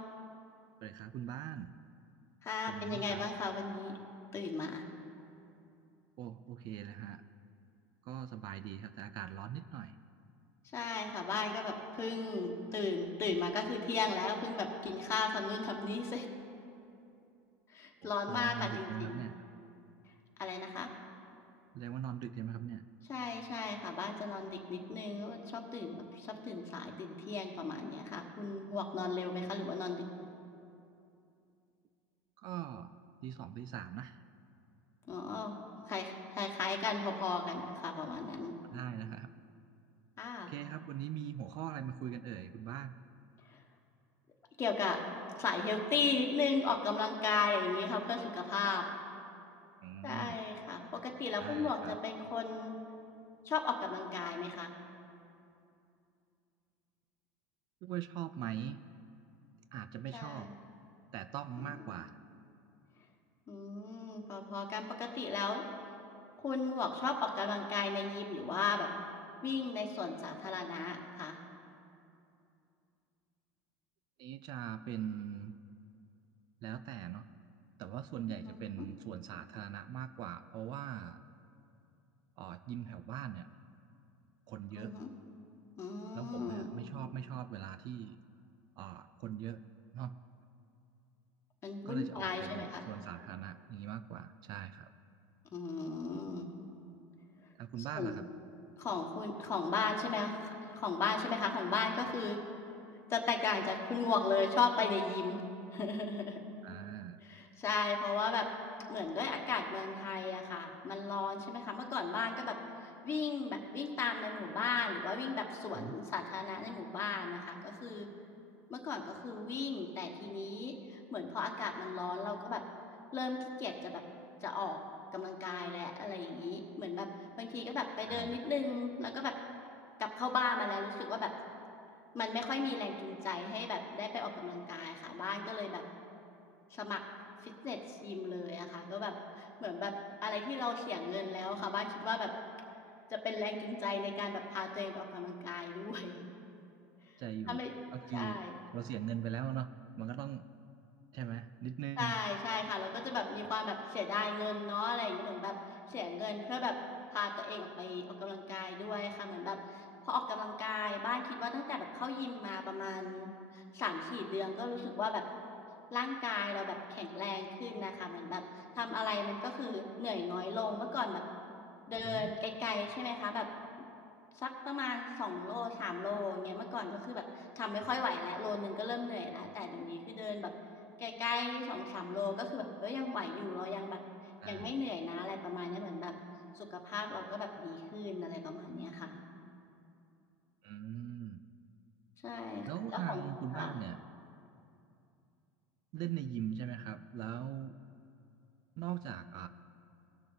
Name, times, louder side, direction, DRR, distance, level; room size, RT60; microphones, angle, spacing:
voice 1, 0.8-1.7 2.7-3.3 6.2-7.2 8.1-9.9 18.0-19.3 21.7-22.8 32.4-32.9 33.2-34.2 38.7-39.3 40.5-43.0 49.8-50.4 51.4-52.0 57.8-58.8 59.7-60.5 61.1-62.2 74.2-75.5 76.6-77.3 77.8-81.2 82.4-83.5 84.5-84.9 86.1-88.2 88.8-89.6 89.9-90.2 91.8-94.9 97.6-98.3 106.6-107.2 115.7-116.0 128.1-128.5 147.2-147.6 147.9-148.4 148.7-149.7 150.0-150.5 151.1-152.1 172.0-172.3 184.4-184.7 190.6-191.4 192.6-194.0 195.9-197.8 198.8-199.5, right 11 dB, 55° right, 13 dB, 0.4 m, -41 dB
voice 2, 2.4-3.9 4.3-4.8 10.7-16.3 17.7-19.2 20.4-20.9 23.1-30.1 35.1-35.6 35.9-38.6 40.2-40.5 43.5-43.6 44.6-45.0 45.4-48.9 50.0-52.8 53.4-54.7 60.1-60.6 61.6-61.9 63.5-65.6 66.4-68.9 69.4-71.4 78.4-78.9 84.8-85.1 85.8-86.7 91.6-92.9 95.5-96.5 97.9-98.1 98.8-102.4 103.1-105.4 105.7-106.4 107.2-108.5 108.9-118.1 118.7-122.6 123.1-124.0 124.4-124.8 125.1-129.3 130.0-131.3 132.1-135.8 136.7-137.0 137.4-139.9 140.2-142.3 143.1-146.2 147.5-147.7 148.1-148.5 152.0-156.8 157.1-165.2 165.9-171.2 171.9-173.5 174.3-180.5 181.0-184.0 184.5-186.1 186.5-189.2 192.2-193.2 193.5-193.7, left 4 dB, 30° left, 1 dB, 1.3 m, -36 dB
18.0 x 6.7 x 4.0 m, 2.6 s
supercardioid pair, 100°, 9 cm